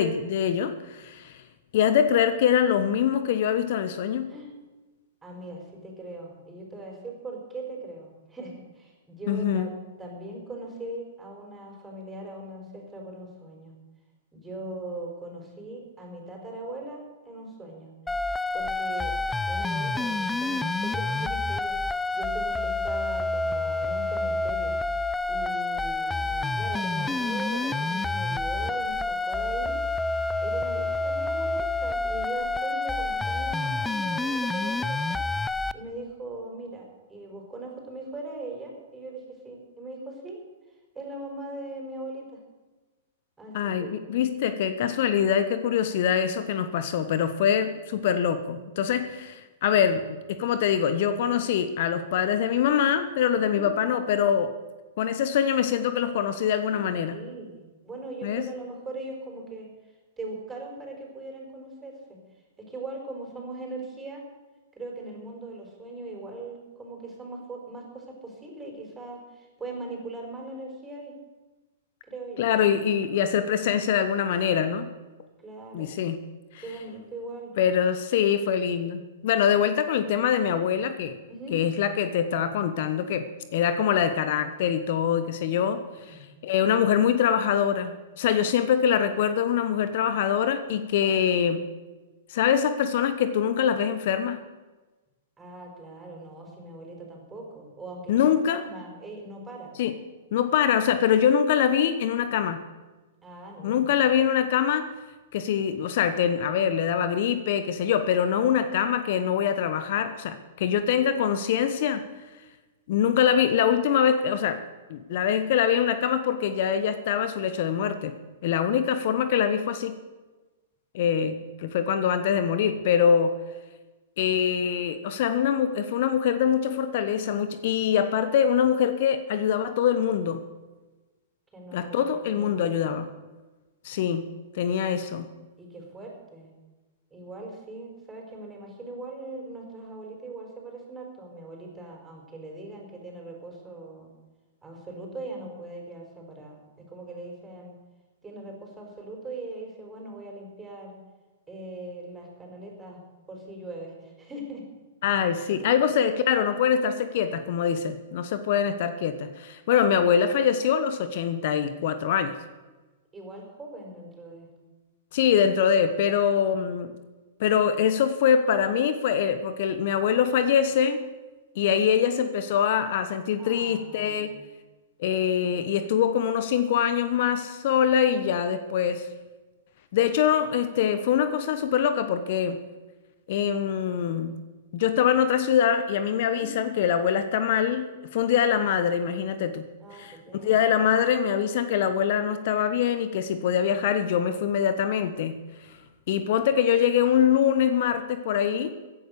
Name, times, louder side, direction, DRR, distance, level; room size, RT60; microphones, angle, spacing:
voice 1, 0.0-1.4 1.7-4.3 9.3-9.7 43.5-54.5 55.0-57.2 58.2-58.4 72.4-74.9 75.7-76.2 77.6-81.2 81.5-85.8 86.1-91.6 92.3-94.4 98.1-98.6 99.8-100.0 100.3-102.6 103.6-104.9 105.3-112.1 112.9-114.6 114.9-118.2 118.4-120.0 120.9-123.4 124.2-130.4 131.7-133.1 133.8-135.3 155.0-162.3 165.1-166.9 167.4-171.0 171.6-174.4 175.0-179.1 179.9-182.6 183.3-184.4 184.7-189.7 190.0-195.4 196.1-198.7, left 8 dB, 55° left, 11 dB, 1.1 m, -24 dB
voice 2, 5.2-9.7 10.0-13.7 14.3-17.9 18.5-19.1 19.5-24.8 25.3-29.8 30.4-35.2 35.7-40.4 41.0-42.4 43.4-44.3 53.5-53.7 56.9-59.7 60.2-62.2 62.6-64.2 64.7-71.1 72.1-72.4 75.4-75.9 76.6-77.6 81.3-81.6 86.1-86.3 95.4-99.8 103.2-103.9 131.5-132.7 134.7-134.8 135.6-136.5 137.1-144.1 144.6-147.8 148.2-151.0 151.5-153.0 153.3-154.6 155.6-155.7 163.1-164.5 172.0-172.2 173.4-174.4 186.3-186.5 189.8-190.7, right 2 dB, 15° right, 0 dB, 5.2 m, -40 dB
sound 1, 18.1-35.7, left 2 dB, 10° left, 0.5 m, -28 dB
15.5 x 11.0 x 6.8 m, 1.2 s
hypercardioid pair, 115°, 0 cm